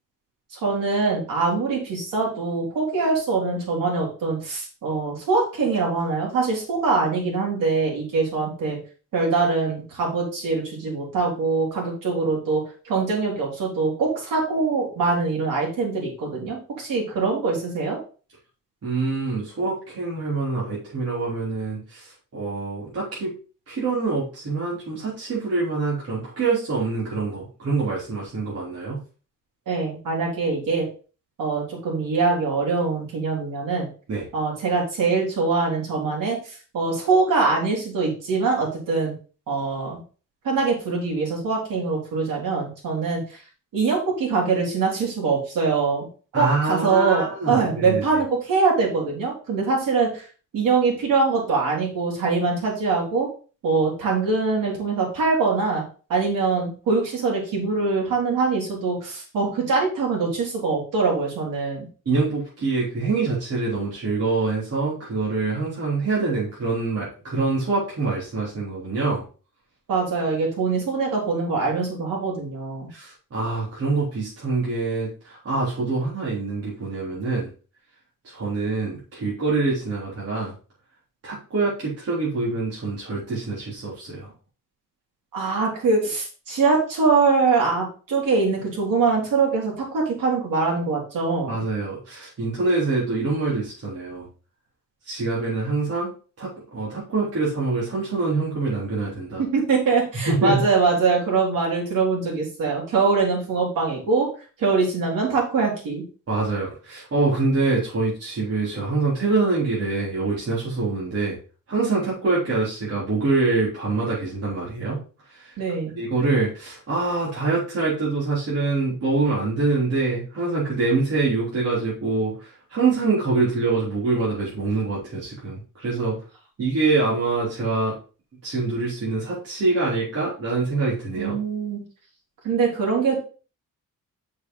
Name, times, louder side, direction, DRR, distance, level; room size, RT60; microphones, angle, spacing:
voice 1, 0.5-8.8 9.1-18.0 29.7-30.9 31.4-33.9 34.3-39.1 39.5-40.0 40.4-43.4 43.7-46.1 46.4-50.2 50.5-53.3 53.6-55.8 56.1-61.8 69.9-72.9 85.3-91.6 99.4-104.3 104.6-106.0 115.6-116.0 131.2-131.8 132.4-133.2, right 4 dB, 80° right, -2 dB, 4.1 m, -23 dB
voice 2, 18.8-23.3 23.7-29.0 34.1-34.2 46.3-48.0 62.1-69.2 72.9-77.5 78.2-80.5 81.2-84.3 91.5-94.3 95.1-96.1 96.4-99.4 100.3-100.6 106.3-111.4 111.7-115.0 115.3-115.5 116.0-126.2 126.6-127.9 128.4-131.4, right 3 dB, 45° right, -7 dB, 3.7 m, -25 dB
6.8 x 6.4 x 3.9 m, 0.37 s
wide cardioid pair, 150°, 33 cm